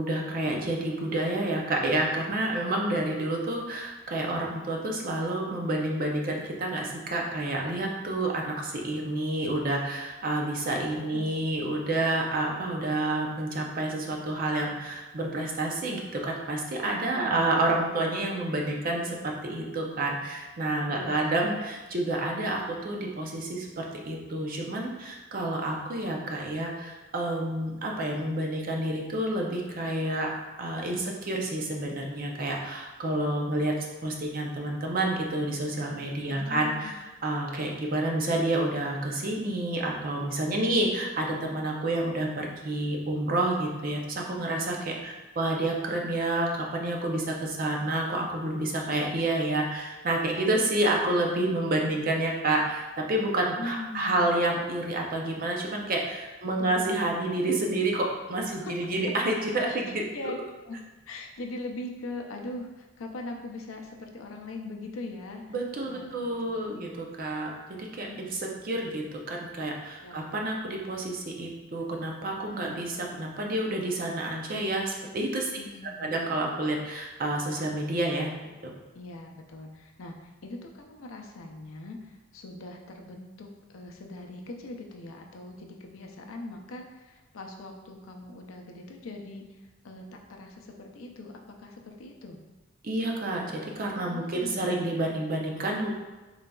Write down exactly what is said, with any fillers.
Udah kayak jadi budaya ya, Kak, ya, karena memang dari dulu tuh kayak orang tua tuh selalu membanding-bandingkan kita nggak sih, Kak? Kayak, "Lihat tuh anak si ini udah, eee, bisa ini, udah, apa, udah mencapai sesuatu hal yang berprestasi," gitu kan. Pasti ada, eee, orang tuanya yang membandingkan seperti itu kan. Nah, nggak kadang juga ada aku tuh di posisi seperti itu. Cuman kalau aku ya, Kak, ya, Mmm, apa ya, membandingkan diri itu lebih kayak, eee, insecure sih sebenarnya. Kayak kalau ngelihat postingan teman-teman gitu di sosial media kan, eee, kayak gimana misalnya dia udah ke sini atau misalnya nih ada teman aku yang udah pergi umroh gitu ya, terus aku ngerasa kayak, "Wah, dia keren ya, kapan ya aku bisa ke sana, kok aku belum bisa kayak dia ya?" Nah, kayak gitu sih aku lebih membandingkannya, Kak. Tapi bukan hal yang iri atau gimana, cuman kayak mengasihani diri sendiri kok masih gini-gini aja Iya gitu. iya. Jadi lebih ke, aduh, kapan aku bisa seperti orang lain begitu ya? Betul betul, gitu, Kak. Jadi kayak insecure gitu kan, kayak Ya. kapan aku di posisi itu, kenapa aku nggak bisa, kenapa dia udah di sana aja ya, seperti itu sih kadang-kadang kalau aku lihat, eee, sosial media ya, gitu. Iya, betul. Nah, itu tuh kamu merasanya sudah terbentuk eh, sedari kecil gitu ya, atau jadi kebiasaan, maka pas waktu kamu udah gede tuh jadi eh, tak terasa seperti itu. Apakah seperti itu? Iya, Kak, jadi karena mungkin sering dibanding-bandingkan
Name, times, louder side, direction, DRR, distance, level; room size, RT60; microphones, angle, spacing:
voice 1, 0.0-30.3 30.6-60.0 65.5-75.5 76.0-78.3 78.6-78.7 92.8-95.9, right 1 dB, 45° right, 0 dB, 0.5 m, -29 dB
voice 2, 17.2-17.5 21.0-21.1 36.3-37.0 40.5-40.9 53.6-54.3 56.6-56.8 58.5-58.7 59.7-59.8 60.1-60.4 60.6-60.8 61.1-65.4 65.9-66.9 68.1-68.6 70.0-70.3 75.6-76.2 78.9-92.4 94.1-94.9, left 2 dB, 85° left, 2 dB, 0.5 m, -41 dB
3.9 x 3.3 x 2.3 m, 1.2 s
head